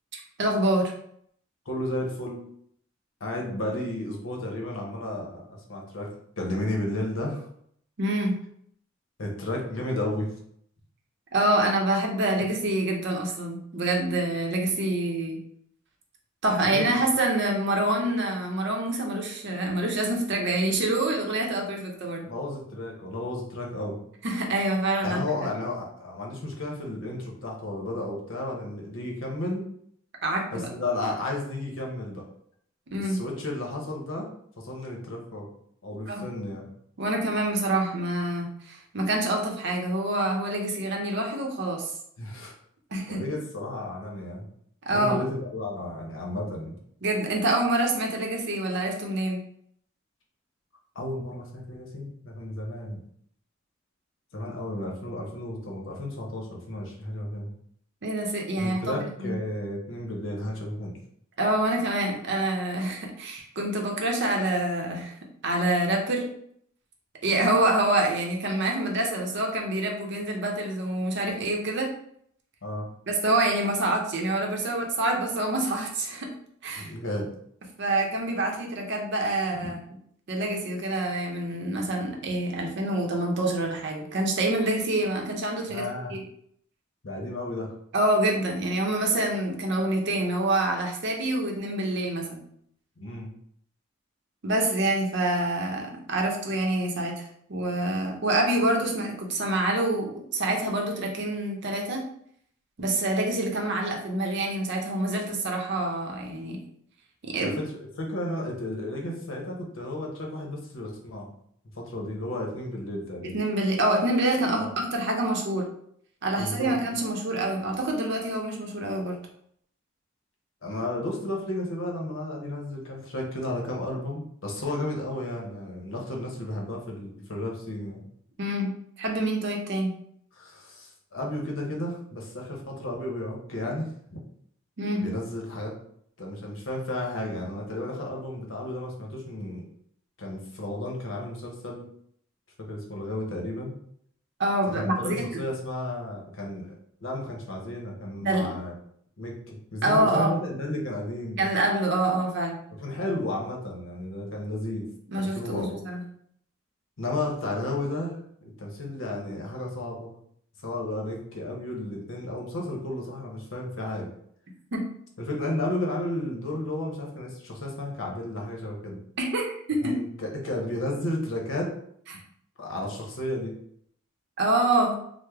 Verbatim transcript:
إيه الأخبار؟ كله زي الفل. قاعد بقالي اسبوع تقريبا عمال اسمع تراك كلميني بالليل ده. مم. التراك جامد قوي. اه أنا بحب ليجاسي جدا أصلا بجد. ليجاسي طبعا، يعني أنا حاسة إن مروان مروان موسى ملوش ملوش لازمة في التراك ده، يعني يشيلوه الأغنية تبقى بيرفكت برضه. بوظ التراك والله، بوظ التراك قوي. أيوه فعلا يعني عندك هو حق. يعني هو ما عنديش مشكله في الانترو بتاعته ولا بدأ وبتاع بعدين يجي يكمل. عك بس بقى. لا لا عايز يجي يكمل بقى. مم. السويتش اللي حصل ده فصلني من التراك خالص، او اه بيفصلني يعني. وأنا كمان بصراحة ما ما كانش ألطف حاجة. هو هو ليجاسي يغني لوحده وخلاص. ليجاسي الصراحه عالمي يعني. اندر اه ريتد قوي على يعني عامه يعني. جد، انت اول مره سمعت ليجاسي ولا عرفته منين؟ اول مره سمعت ليجاسي ده من زمان، زمان قوي، من ألفين ألفين وتمنتاشر ألفين وتسعتاشر ألفين وعشرين حاجه كده. ايه ده س- من يعني طب. تراك آه، اتنين بالليل هنشوفهم. اه وانا كمان انا كنت بكراش على على رابر. يعني هو هو يعني كان معايا في المدرسه، بس هو كان بيراب وبينزل باتلز ومش عارف ايه وكده. اه بس هو يعني ما صعدش، يعني هو رابر سوا بتصعد بس هو ما صعدش. جامد. فكان بيبعت لي تراكات بقى لليجاسي وكده، يعني من مثلا ايه ألفين وتمنتاشر ولا حاجه. ما كانش تقريبا ليجاسي، ما كانش عنده تراكات اه كتير. ده قديم قوي ده. اه جدا، يعني هما مثلا كانوا اغنيتين، هو على حسابي واتنين بالليل مثلا. امم بس يعني فعرفته يعني ساعتها و... وابي برضو سمع... كنت سامعه له ساعتها برضو تراكين ثلاثه. بس ليجاسي اللي كان معلق في دماغي يعني من ساعتها، وما زلت الصراحه يعني. الفكرة الفكرة ان انا ليجاسي ساعتها كنت هو تراك واحد بس اللي بسمعه الفترة دي، اللي هو اتنين بالليل تقريبا. اتنين بالليل، اه اتنين بالليل كان أك... اه اكتر حاجه مشهور. على حسابي ما بالظبط. كانش مشهور قوي، اعتقد دلوقتي هو مش مشهور قوي برضو. انا دوست بقى في ليجاسي بقى لما قعد ينزل كام تراك كده على كام ألبوم، بس هو جامد قوي يعني, يعني من اكتر الناس اللي بحبها في ال... في الراب سين يعني. امم تحب مين طيب تاني؟ ابيو كده كده، بس اخر فترة ابيو بيعك يعني. امم بينزل حاجات مش مش فاهم فيها حاجة يعني. انا تقريبا اخر ألبوم بتاع ابيو ده ما سمعتوش من، كان في رمضان كان عامل مسلسل مش فاكر اسمه، الغاوي تقريبا. اه ب- فكان مع طالع زين. بشخصية اسمها كان، لا ما كانش مع زينة، كان ده ال- مع مكي. اه زينة مش عارف، اه ده, ده اللي كان قديم كان ده. اللي قبله، اه اه فعلا. وكان حلو عامة يعني، ده كان لذيذ، ما كان حلو شفتوش أوي. بصراحة. إنما بتاع الغاوي ده التمثيل يعني حاجة صعبة. سواء بقى مكي أبيو الاتنين أو المسلسل كله، صح أنا مش فاهم في حاجة. الفكرة إن أبيو كان عامل دور اللي هو مش عارف، كان اسم الشخصية اسمها كعبيل حاجة شبه كده. كان ك- كان بينزل تراكات على الشخصية دي. اه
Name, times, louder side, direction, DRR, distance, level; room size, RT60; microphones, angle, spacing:
voice 1, 0.1-0.9 8.0-8.4 11.3-15.4 16.4-22.3 24.2-25.2 30.2-30.7 32.9-33.2 36.1-36.2 37.0-41.9 42.9-43.2 44.9-45.2 47.0-49.4 58.0-59.4 61.4-65.1 65.4-66.3 67.2-71.9 73.1-76.3 76.6-76.9 77.8-79.8 80.3-86.2 87.9-92.4 94.4-97.2 97.5-102.0 102.8-106.6 107.2-107.5 113.3-115.7 116.2-119.2 128.4-128.7 129.0-129.9 134.8-135.0 144.4-145.3 148.2-148.5 149.8-150.4 151.4-152.6 155.1-156.0 164.7-164.9 169.2-170.0 174.4-175.0, right 1 dB, 60° right, 1 dB, 0.6 m, -26 dB
voice 2, 1.7-2.4 3.2-7.5 9.2-10.3 16.6-16.9 22.2-24.0 25.0-29.6 30.5-32.2 33.0-34.3 34.6-35.5 35.8-36.6 42.2-42.5 43.1-44.4 44.9-46.8 50.9-53.0 54.3-57.5 58.6-61.0 72.6-72.9 76.8-77.3 85.7-86.1 87.0-87.7 93.0-93.3 107.4-107.7 108.0-111.3 111.8-113.3 114.5-114.7 116.4-116.7 120.6-128.0 130.3-133.8 135.0-135.7 136.2-139.6 140.2-141.8 142.6-143.7 144.7-146.8 147.0-148.7 149.2-151.5 152.8-154.9 155.2-155.8 157.0-160.1 160.6-164.1 165.2-169.0 169.8-171.7 172.6-173.5, left 1 dB, 70° left, 0 dB, 0.8 m, -33 dB
3.2 x 2.0 x 3.4 m, 0.67 s
head